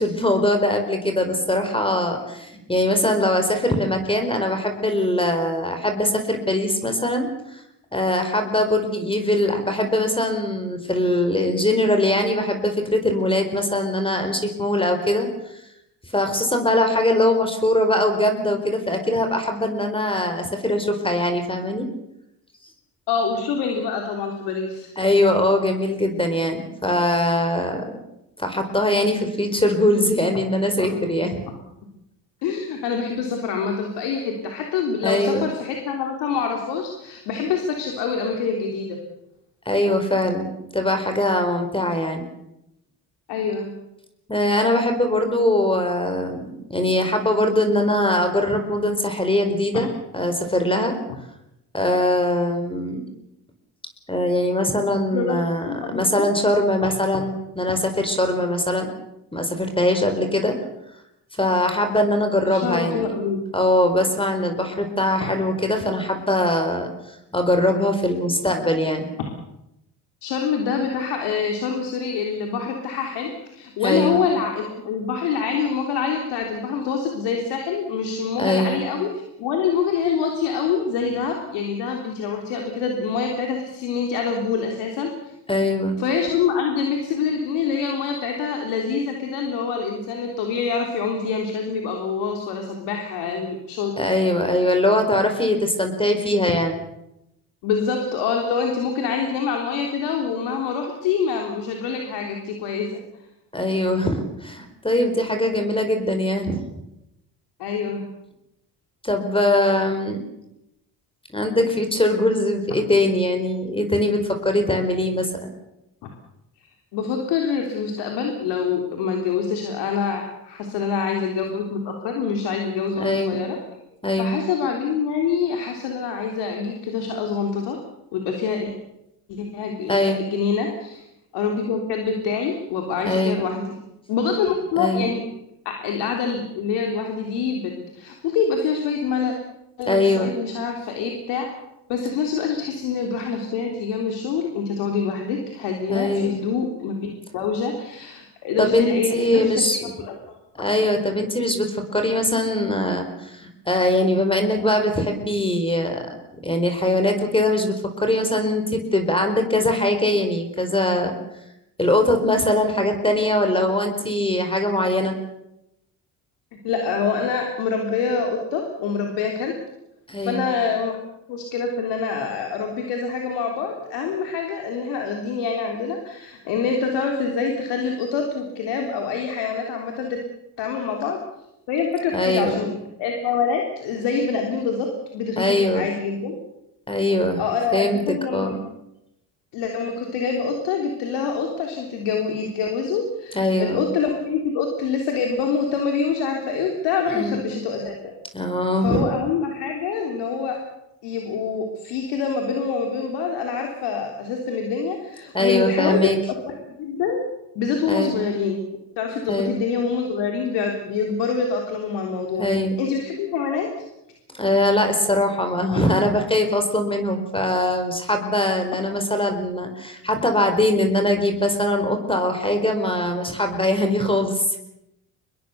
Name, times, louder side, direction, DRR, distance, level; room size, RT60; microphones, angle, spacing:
voice 1, 0.0-7.6 7.9-15.3 16.1-21.8 25.0-27.9 28.4-31.4 35.0-35.4 39.6-42.2 44.3-49.9 50.1-50.9 51.7-53.1 54.1-58.9 59.3-60.6 61.4-63.1 63.5-66.9 67.3-69.1 73.8-74.2 78.4-78.9 85.5-86.0 94.0-96.8 103.5-106.6 109.0-110.2 111.3-115.3 123.0-123.4 124.0-124.4 129.9-130.2 133.0-133.5 134.8-135.1 139.9-140.3 145.9-146.4 148.6-149.9 150.5-156.0 156.4-161.2 161.8-165.2 170.1-170.5 182.1-182.5 185.4-185.9 186.9-187.4 187.7-188.0 188.3-188.6 193.3-193.8 197.1-197.4 198.3-199.0 205.3-206.2 207.9-208.2 209.3-209.6 212.4-212.8 214.3-224.4, left 1 dB, 15° left, 6 dB, 4.6 m, -21 dB
voice 2, 23.1-24.9 30.8-30.9 32.4-39.0 43.3-43.7 55.1-55.4 55.7-56.3 56.8-56.9 62.5-63.4 65.2-65.3 70.2-79.1 79.4-85.1 86.0-93.9 97.6-103.0 107.6-108.1 116.9-123.6 124.2-127.8 128.1-128.7 129.3-131.0 131.3-133.7 134.1-135.2 135.7-139.3 139.8-141.5 141.9-150.1 166.6-169.5 170.2-171.0 171.3-180.2 180.6-181.2 181.7-184.9 185.1-186.4 187.4-188.6 189.5-198.1 198.8-200.6 201.0-206.1 206.5-207.2 207.6-208.6 209.0-212.5 212.8-213.7 215.7-215.8, left 6 dB, 80° left, 2 dB, 3.6 m, -25 dB
25.0 x 21.0 x 6.9 m, 0.84 s
supercardioid pair, 80°, 41 cm